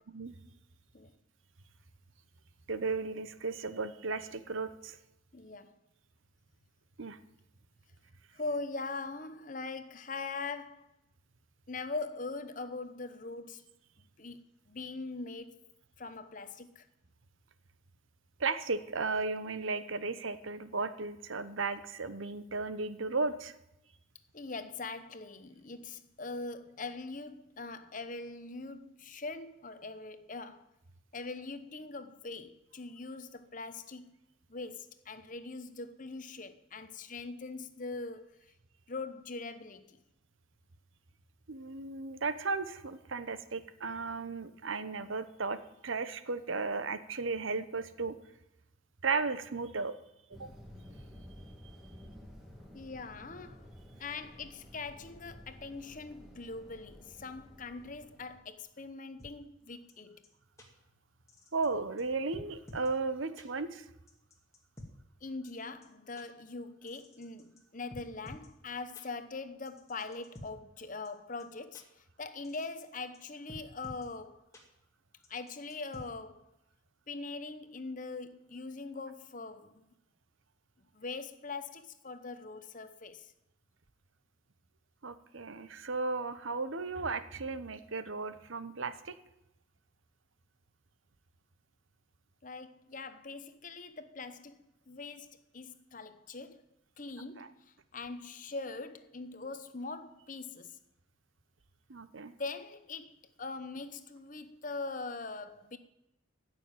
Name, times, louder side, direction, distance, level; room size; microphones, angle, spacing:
voice 1, 2.7-5.0 7.0-7.2 18.4-23.5 41.5-45.6 45.8-48.2 49.0-49.9 50.4-50.5 61.5-63.8 85.0-89.2 97.4-97.5 101.9-102.3, right 4 dB, 70° right, 0.9 m, -35 dB
voice 2, 5.3-5.8 8.3-10.9 11.7-13.6 14.2-15.6 16.0-16.9 24.3-30.7 31.1-34.1 34.5-38.4 38.9-40.0 52.7-53.7 54.0-60.2 65.2-74.4 75.3-76.5 77.1-79.9 80.9-83.3 92.4-94.6 94.9-96.6 97.0-100.8 102.4-105.8, left 3 dB, 40° left, 0.9 m, -42 dB
sound 1, 50.3-58.4, equal, ahead, 2.5 m, -53 dB
sound 2, 59.2-59.3 59.9-60.0 60.2-60.3 60.6-60.7 61.3-61.7 62.0-62.1 62.3-62.9 63.4-63.5 64.1-64.9 65.5-65.6 65.8-65.9 66.2-66.3 66.9-67.6 67.9-68.5 69.0-69.1 69.7-70.5 71.0-71.1 71.4-71.5 71.7-71.8 72.4-72.8 73.1-73.2 73.5-74.1 74.5-74.6 75.2-76.0, left 1 dB, 15° left, 2.1 m, -49 dB
15.5 x 6.8 x 8.9 m
head